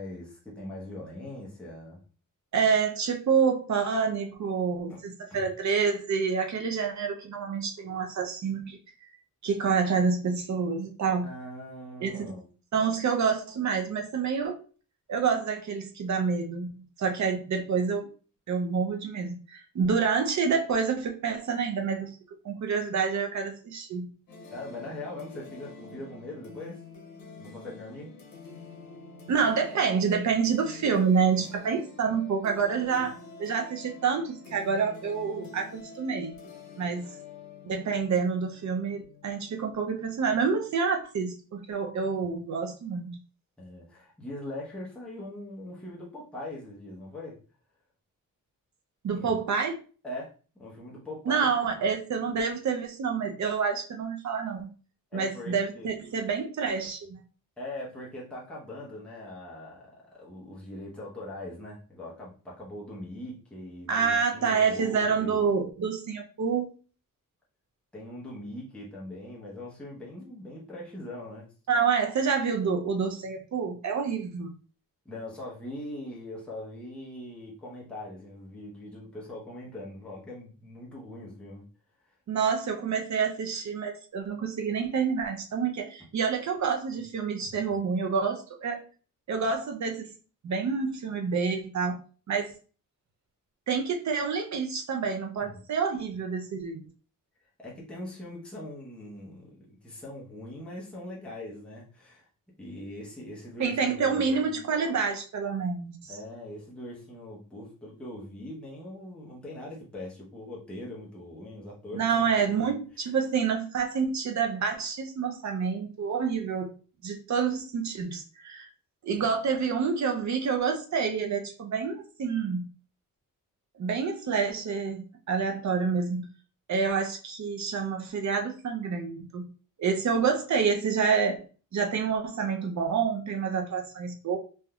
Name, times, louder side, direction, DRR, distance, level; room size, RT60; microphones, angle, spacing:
voice 1, 0.0-2.0 4.9-5.0 5.3-5.4 11.2-12.5 24.5-26.8 27.4-28.1 36.9-37.2 43.6-47.4 49.1-49.3 50.0-51.5 55.1-56.0 57.6-65.3 67.9-71.5 75.0-81.7 82.1-82.2 87.4-87.6 95.4-95.6 97.6-102.3 102.6-104.5 106.1-112.7, left 1 dB, 5° left, -5 dB, 0.8 m, -41 dB
voice 2, 2.5-8.8 9.4-11.3 12.0-12.3 12.7-14.6 15.1-16.7 17.0-18.1 18.5-22.1 22.4-24.1 29.3-36.4 36.8-37.1 37.6-43.2 49.0-49.7 51.3-54.7 55.1-57.2 63.9-66.7 71.7-74.5 82.3-88.8 89.3-90.1 90.4-92.0 92.3-92.5 93.7-96.8 103.6-106.1 111.9-116.7 117.0-118.7 119.0-122.7 123.8-126.3 126.7-129.5 129.8-131.4 131.7-134.4, right 5 dB, 55° right, 3 dB, 0.5 m, -28 dB
sound 1, 24.3-40.9, left 3 dB, 85° left, 0.9 m, -47 dB
3.4 x 2.7 x 2.2 m, 0.38 s
wide cardioid pair, 160°, 34 cm